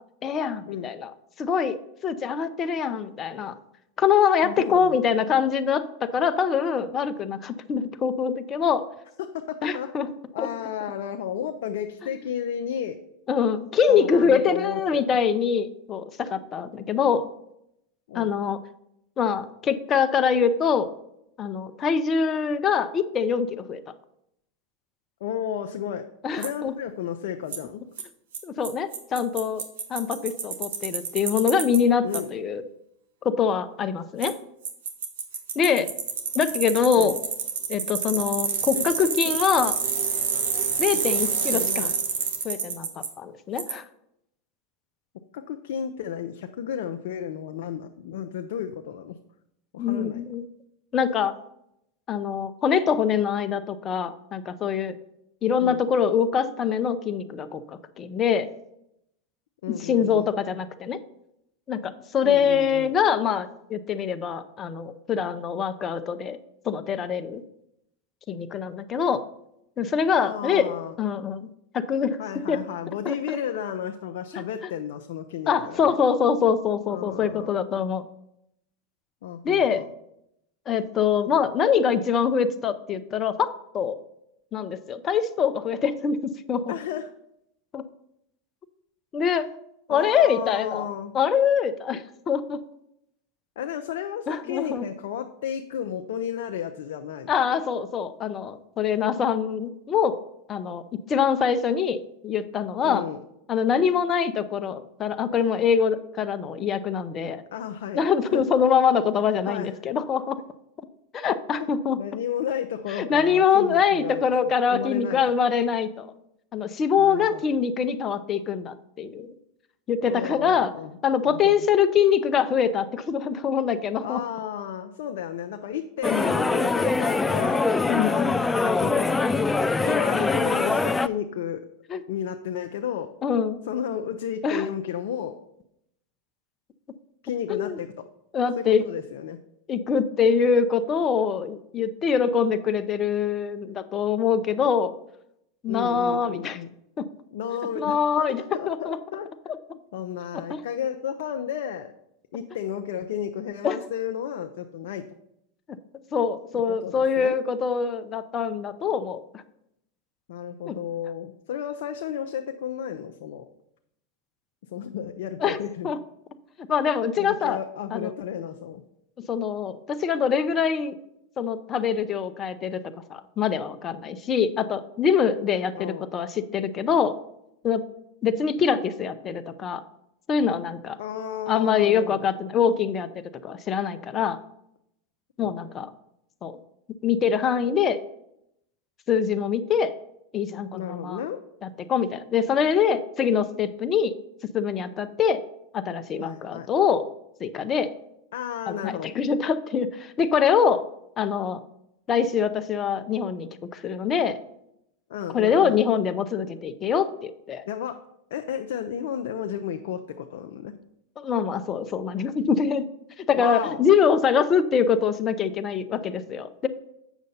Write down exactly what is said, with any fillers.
ええやんみたいな。すごい数値上がってるやんみたいな。このままやってこうみたいな感じだったから、多分悪くなかったんだと思うんだけど。ああ、なるほど。もっと劇的に、うん、筋肉増えてるみたいにこうしたかったんだけど、あのまあ結果から言うと、あの体重が いってんよんキロ増えた。おお、すごい。全努力の成果じゃん。そうね、ちゃんとタンパク質を取っているっていうものが身になったということはありますね。で、だけど、えっと、その骨格筋は れいてんいちキロしか増えてなかったんですね。骨格筋って何？ ひゃくグラム 増えるのは何なの？どういうことなの？わからない。なんかあの骨と骨の間とか、なんかそういういろんなところを動かすための筋肉が骨格筋で、うん、心臓とかじゃなくてね、なんかそれが、うん、まあ言ってみればあの普段のワークアウトで育てられる筋肉なんだけど、それがで、うんうん、ひゃくはいはいはい、ボディビルダーの人が喋ってんだ、その筋肉。あ、そうそうそうそうそうそうそう、そういうことだと思う。うん、で、えっとまあ何が一番増えてたって言ったらファットなんですよ。体脂肪が増えてるんですよ。で、あれみたいな、あれみたいな。あ、でもそれはさ、筋肉に変わっていく元になるやつじゃない。ああ、そうそう、あのトレーナーさんもあの一番最初に言ったのは、うん、あの何もないところから、あ、これも英語からの意訳なんで、あ、はい、そのままの言葉じゃないんですけど、はい何もないところ何もないところから筋肉は生まれないと、あの脂肪が筋肉に変わっていくんだっていう言ってたから、あのポテンシャル筋肉が増えたってことだと思うんだけど。ああ、そうだよね。だから いってんよん 筋肉になってないけど、うん、そのうち いってんよんキロも筋肉になっていくと。なっていくですよね。行くっていうことを言って喜んでくれてるんだと思うけど、なあみたいな、なあみたいな、そんないっかげつはんで いってんごキロ筋肉減りますというのはちょっとないと。そうそう、そういうことだったんだと思う。なるほど。それは最初に教えてくんないの？そのそのやることまあでもうちがさ、あのトレーナーさんその私がどれぐらいその食べる量を変えてるとかさまでは分かんないし、あとジムでやってることは知ってるけど、別にピラティスやってるとかそういうのはなんかあんまりよく分かってない、ウォーキングやってるとかは知らないから、もうなんかそう見てる範囲で数字も見て、いいじゃんこのままやっていこうみたいな。でそれで次のステップに進むにあたって新しいワークアウトを追加で考えてくれたっていう。でこれをあの来週私は日本に帰国するので、うん、これを日本でも続けていけよって言って。やば。ええじゃあ日本でもジム行こうってことなのね。まあまあそうそうなりますね。だからジムを探すっていうことをしなきゃいけないわけですよ。で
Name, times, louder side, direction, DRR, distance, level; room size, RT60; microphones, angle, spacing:
voice 1, 0.2-1.1 1.4-1.8 2.0-3.6 4.0-8.8 9.6-10.1 10.4-10.5 13.3-17.3 18.1-18.6 19.2-20.9 21.4-23.8 26.2-26.7 28.4-29.6 29.9-32.6 33.2-34.3 35.6-35.9 36.3-37.2 37.7-39.7 40.8-41.9 42.4-42.9 43.2-43.8 49.8-50.5 50.9-51.3 52.1-55.0 55.4-58.5 59.7-61.0 61.7-66.4 66.6-67.4 68.3-69.2 69.8-70.7 71.0-71.5 71.7-72.2 72.5-72.6 73.0-73.4 74.3-74.4 75.5-78.0 79.4-79.8 80.7-84.0 84.5-86.7 87.7-87.8 89.1-89.5 89.9-90.9 91.1-92.6 94.3-94.8 97.3-100.2 100.5-103.0 103.5-107.4 107.9-110.4 111.1-112.0 113.0-116.1 116.5-119.3 119.9-120.7 121.0-124.2 126.1-126.3 127.9-128.4 130.1-130.3 131.9-132.0 133.2-133.6 134.4-134.6 137.5-137.8 138.3-138.8 139.7-144.9 145.6-146.6 147.0-147.1 147.7-148.4 148.7-149.0 150.5-150.6 153.6-153.8 155.7-155.8 156.1-159.4 160.7-160.8 165.4-165.6 165.8-166.0 166.7-167.6 167.9-168.1 169.2-171.0 171.4-172.8 173.1-177.1 177.6-177.8 178.2-179.8 180.3-181.0 181.5-184.4 185.4-185.9 186.4-186.5 187.0-188.0 189.1-189.9 190.3-191.2 191.6-194.1 194.5-195.4 195.7-197.0 197.4-197.9 198.7-200.9 201.2-201.6 202.1-204.4 205.3-207.6 211.2-212.8 213.2-216.7, left 7 dB, 35° left, 11 dB, 0.7 m, -24 dB
voice 2, 4.4-5.0 9.2-9.9 10.3-13.0 13.9-15.0 18.1-18.3 25.2-26.1 26.4-27.8 32.0-32.3 37.0-37.1 38.8-38.9 39.3-39.4 41.5-41.9 45.3-49.2 49.7-50.2 55.6-55.8 59.6-60.3 62.2-62.9 70.2-70.9 72.2-76.0 76.9-77.5 79.2-79.9 86.7-87.1 89.9-91.1 93.6-97.3 102.8-103.2 107.5-108.0 108.3-108.4 109.4-109.7 111.5-111.7 112.0-114.2 114.7-115.2 117.0-117.4 120.0-120.9 121.2-121.7 124.0-128.3 128.6-129.1 129.8-131.7 132.1-133.1 133.7-135.4 137.2-138.0 138.6-139.4 145.7-146.7 147.3-149.3 149.9-151.9 152.3-155.0 156.5-157.4 160.3-163.5 164.7-165.9 167.2-168.8 175.7-176.1 181.0-182.2 185.4-185.5 190.7-191.4 196.2-196.7 198.3-199.1 205.1-205.8 207.7-208.0 208.3-210.7 213.3-213.8, left 9 dB, 70° left, 6 dB, 0.5 m, -32 dB
Bicycle, 26.4-26.5 27.5-27.6 28.0-28.1 28.3-28.4 28.6-28.7 28.9-31.8 32.1-32.2 34.2-34.3 34.6-43.1 43.6-43.7, right 6 dB, 75° right, 1.1 m, -27 dB
sound 1, 126.0-131.1, left 3 dB, 15° left, 0.3 m, -23 dB
8.0 x 6.4 x 4.1 m, 0.77 s
hypercardioid pair, 100°, 0 cm